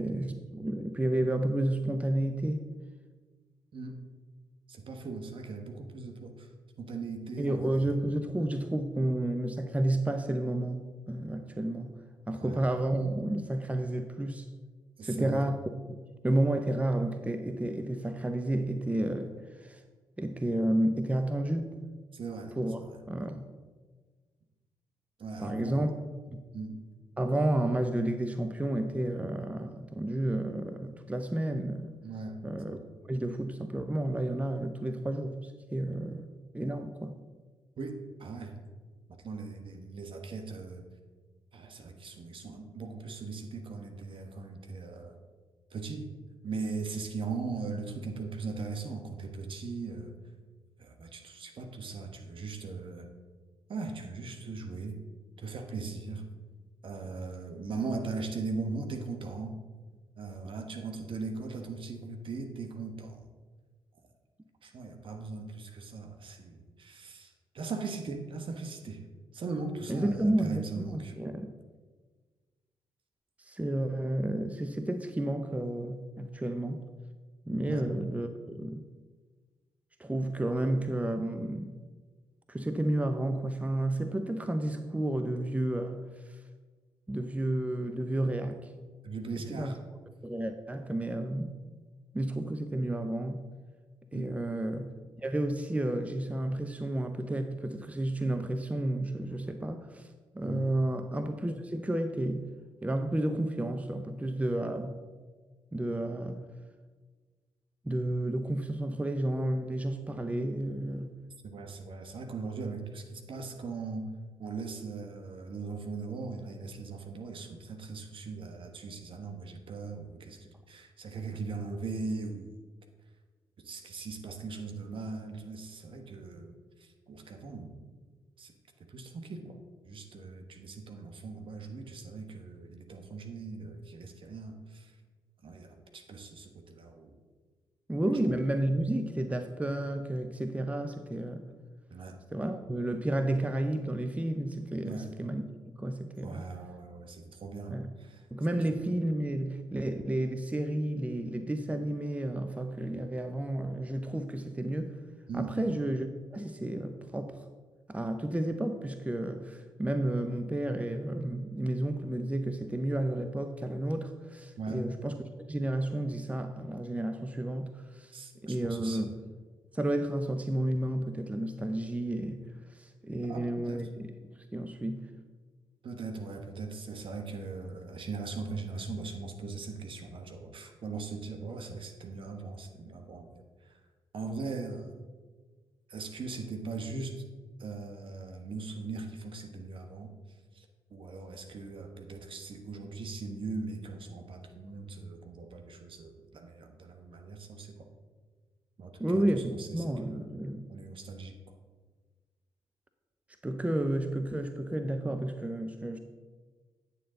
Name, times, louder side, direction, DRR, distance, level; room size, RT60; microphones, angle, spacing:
voice 1, 0.0-2.7 7.4-11.9 12.3-14.5 15.0-15.6 16.2-19.8 20.2-21.8 22.6-22.8 23.1-23.4 25.4-25.9 26.3-26.4 27.2-31.9 32.4-32.8 33.1-36.3 36.5-37.1 69.9-71.5 73.4-76.8 77.5-78.8 80.0-81.7 82.5-86.4 87.1-88.7 89.5-89.7 90.2-91.5 92.1-93.4 94.1-94.9 95.2-100.1 100.3-102.5 102.8-105.0 105.7-106.4 107.8-111.1 137.9-141.4 142.3-145.4 145.8-146.4 147.7-147.9 148.3-154.9 155.3-157.4 157.9-168.1 168.4-169.1 169.7-172.4 172.7-174.1 174.5-175.0 199.0-200.7 203.4-206.0, right 1 dB, 15° right, 8 dB, 0.6 m, -31 dB
voice 2, 4.7-6.5 6.8-7.9 12.4-12.6 15.0-15.4 22.1-22.9 25.2-25.8 26.5-26.8 32.0-32.4 32.7-32.9 37.8-38.5 39.2-40.8 41.5-45.2 45.7-46.1 46.4-50.1 50.8-53.1 53.7-55.0 55.4-56.2 56.8-59.6 60.2-63.3 64.6-69.0 69.3-71.1 77.7-77.9 89.0-89.8 94.1-94.3 100.4-100.7 111.4-114.1 114.4-122.5 123.6-126.5 126.8-127.8 128.4-128.5 128.9-129.6 129.8-134.9 135.4-137.2 138.2-138.3 141.9-142.2 144.8-145.1 146.2-148.2 155.3-155.5 164.6-164.8 168.1-169.2 173.3-173.9 175.8-183.8 184.1-184.9 185.9-187.2 187.6-190.1 190.5-197.9 198.8-200.3 200.7-201.4, right 4 dB, 55° right, 5 dB, 1.2 m, -39 dB
9.1 x 6.8 x 3.8 m, 1.4 s
hypercardioid pair, 45°, 11 cm